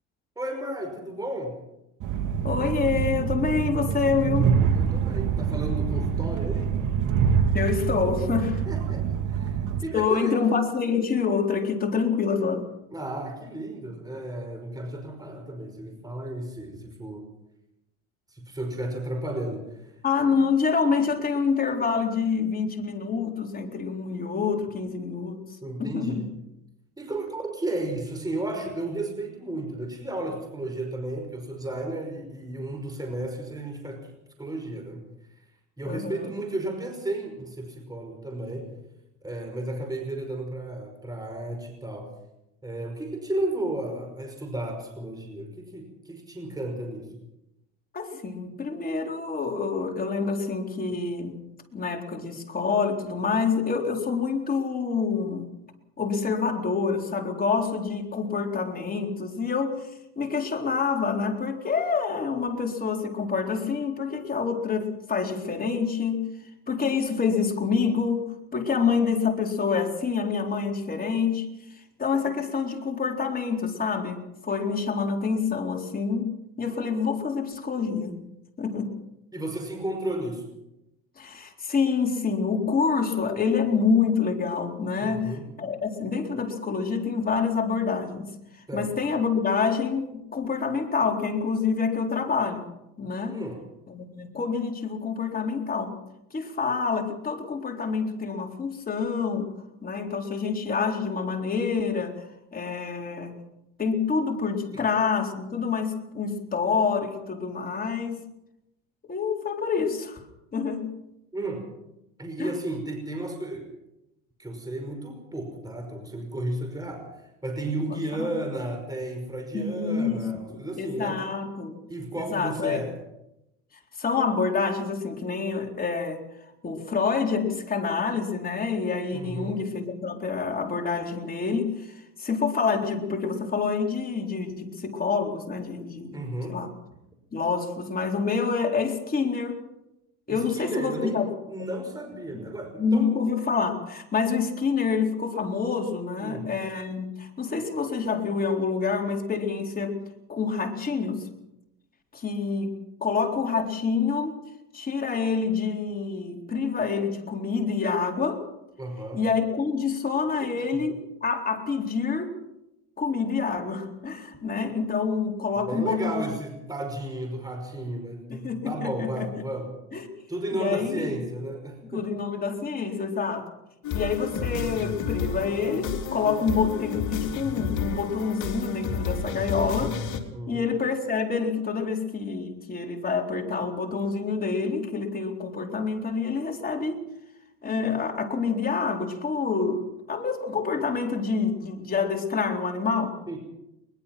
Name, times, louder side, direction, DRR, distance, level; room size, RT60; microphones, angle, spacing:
voice 1, 0.4-1.6 4.7-6.8 8.7-10.4 12.9-17.2 18.3-19.9 20.3-20.4 25.6-26.3 27.0-34.1 34.4-35.0 35.8-38.7 39.2-42.1 42.6-47.3 79.3-80.4 85.0-85.5 88.7-88.9 93.3-93.6 104.7-104.9 111.3-111.6 112.2-113.7 114.4-117.1 117.4-121.2 121.9-123.0 129.1-129.7 136.1-136.6 140.3-141.2 141.5-143.1 146.2-146.5 158.8-159.3 160.4-160.8 165.6-169.8 170.3-172.1 180.3-180.7 193.3-193.4, right 1 dB, 10° right, 3 dB, 5.4 m, -33 dB
Train, 2.0-9.8, right 7 dB, 55° right, 2.2 m, -25 dB
voice 2, 2.4-4.5 7.5-8.6 9.9-12.7 20.0-25.4 25.8-26.3 35.9-36.3 47.9-51.4 51.7-55.5 56.0-59.9 60.2-66.3 66.7-71.5 72.0-76.3 76.6-78.1 78.6-78.9 81.2-85.2 85.6-88.3 88.7-92.7 93.0-93.4 93.9-95.9 96.3-99.5 99.8-102.2 102.5-103.4 103.8-108.2 109.1-110.2 110.5-110.9 112.4-112.5 117.9-118.3 119.5-121.8 122.2-122.8 124.0-126.2 126.6-136.2 136.5-136.7 137.3-139.6 140.3-141.3 142.8-150.0 150.3-151.3 152.1-152.7 153.0-154.4 154.7-158.4 159.1-162.4 163.0-166.2 168.3-169.3 169.9-170.1 170.5-171.1 171.9-173.5 173.9-180.0 180.5-187.1 187.6-193.2, left 5 dB, 25° left, 2 dB, 4.1 m, -27 dB
sound 1, 173.8-180.2, left 6 dB, 55° left, 3.7 m, -31 dB
21.5 x 21.5 x 6.0 m, 0.88 s
supercardioid pair, 110°, 35 cm